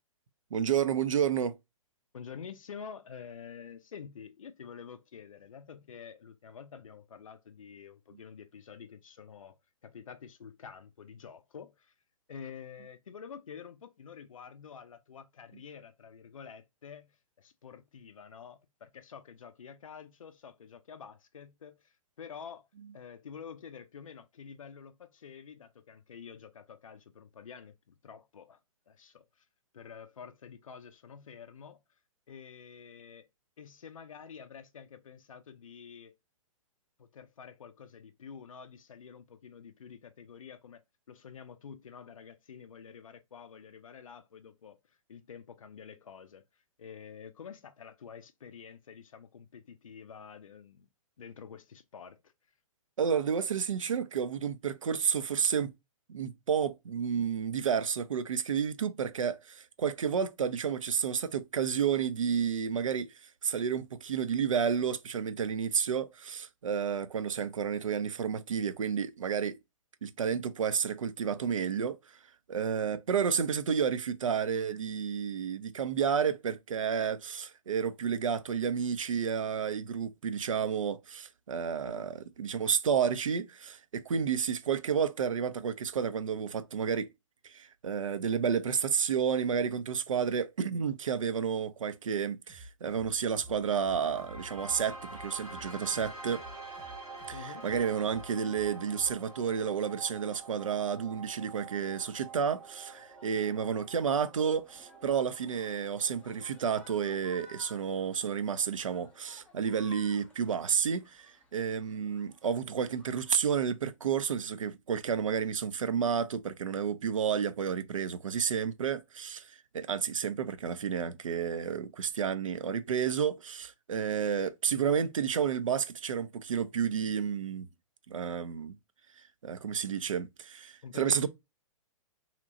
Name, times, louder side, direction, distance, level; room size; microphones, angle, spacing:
voice 1, 0.5-1.5 53.0-55.7 56.1-63.1 63.4-69.6 70.0-72.0 72.5-87.1 87.4-96.4 97.3-127.7 128.1-128.8 129.4-131.3, right 7 dB, 65° right, 0.4 m, -31 dB
voice 2, 2.1-9.6 9.8-11.9 12.3-22.7 22.9-28.6 28.9-29.5 29.7-31.8 32.3-33.3 33.6-36.1 37.0-40.8 41.1-46.4 46.8-50.9 51.2-52.2 81.8-82.1 97.3-97.7 130.8-131.3, left 7 dB, 70° left, 0.4 m, -48 dB
sound 1, 92.5-99.2, right 1 dB, 25° left, 0.9 m, -51 dB
sound 2, 93.2-109.2, right 2 dB, 90° right, 1.2 m, -48 dB
sound 3, 99.0-113.3, left 3 dB, 5° left, 0.4 m, -59 dB
2.8 x 2.0 x 2.6 m
figure-of-eight pair, 115°, 18 cm